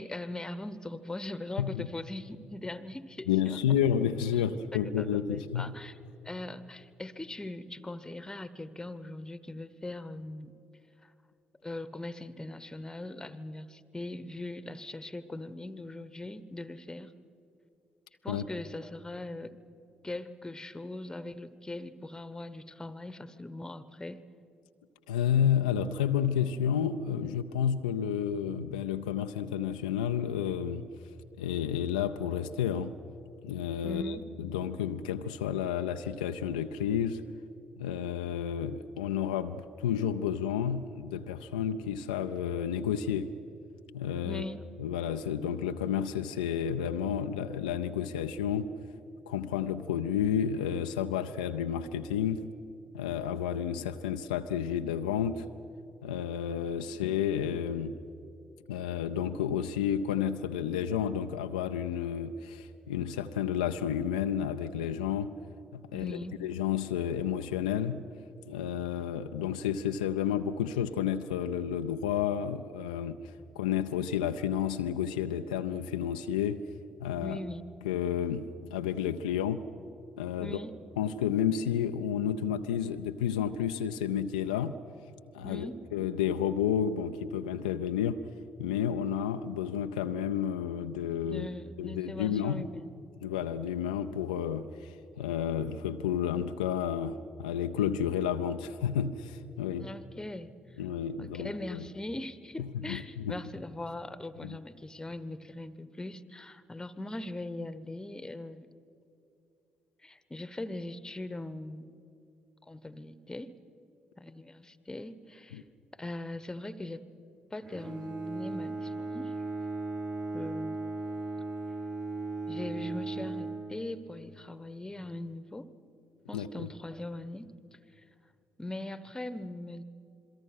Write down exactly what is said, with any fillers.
Euh, mais avant de te reprendre, j'aimerais encore te poser une dernière Bien question. sûr, bien sûr, tu J'espère peux que ça poser la t'embête question. pas. Euh, est-ce que tu, tu conseillerais à quelqu'un aujourd'hui qui veut faire euh, euh, le commerce international à l'université, vu la situation économique d'aujourd'hui, de le faire? Je pense que ça Euh, sera euh, quelque chose avec lequel il pourra avoir du travail facilement après. euh, alors, très bonne question. Euh, je pense que le, ben, le commerce international euh, est, est là pour rester, hein. Euh, Mhm. donc, euh, quelle que soit la, la situation de crise, euh, on aura toujours besoin de personnes qui savent euh, négocier. Euh, Oui, voilà, c'est- donc le commerce, c'est vraiment la, la négociation, comprendre le produit, euh, savoir faire du marketing, euh, avoir une certaine stratégie de vente. Euh, c'est euh, euh, donc aussi connaître les gens, donc avoir une, une certaine relation humaine avec les gens, et oui, l'intelligence euh, émotionnelle. Euh, donc c'est c'est- c'est vraiment beaucoup de choses, connaître le, le droit, euh, connaître aussi la finance, négocier des termes financiers euh, oui, oui, que, avec le client. Euh, donc oui, je pense que même si on automatise de plus en plus ces métiers-là, avec oui, euh, des robots bon, qui peuvent intervenir, mais on a besoin quand même euh, de, de de- l'intervention d'humains, humaine. voilà, d'humains pour, euh, euh, pour en tout cas aller clôturer la vente. Oui, Ok, oui, ok, donc, merci. Merci d'avoir répondu à ma question et de m'éclairer un peu plus. Alors moi, je vais y aller. Euh, j'ai fait des études en comptabilité à l'université. Euh, c'est vrai que j'ai pas terminé ma licence. Euh, j'ai, je me suis arrêtée pour aller travailler à un niveau. Je pense que c'était en d'accord. troisième année. Mais après,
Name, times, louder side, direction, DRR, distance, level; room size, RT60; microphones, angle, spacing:
voice 1, 0.0-3.6 4.7-6.0 6.2-10.5 11.6-17.1 18.2-19.5 20.0-24.2 33.8-34.2 44.2-44.7 65.9-66.4 77.2-77.7 80.4-80.7 85.4-85.8 91.2-92.9 99.8-100.5 101.2-108.7 110.0-111.8 112.7-113.5 114.2-115.6 116.0-117.1 117.5-119.3 120.3-120.9 122.5-125.7 126.3-127.5 128.6-129.8, left 2 dB, 15° left, 15 dB, 1.1 m, -40 dB
voice 2, 3.3-5.7 18.3-18.4 25.1-30.9 31.4-33.0 33.4-37.2 37.8-43.3 43.9-44.5 44.8-48.7 49.3-52.5 52.9-55.5 56.0-58.0 58.7-65.4 65.7-68.0 68.4-76.6 77.0-77.4 77.8-79.6 80.2-80.6 81.0-84.8 85.3-88.2 88.6-91.5 91.8-92.7 93.2-99.9 100.8-101.8 102.6-103.4 104.4-104.6 115.5-115.6 126.3-126.7, left 9 dB, 75° left, 7 dB, 0.5 m, -31 dB
Bowed string instrument, 117.6-124.3, right 3 dB, 60° right, 7.2 m, -37 dB
27.5 x 22.5 x 6.2 m, 2.7 s
figure-of-eight pair, 40°, 4 cm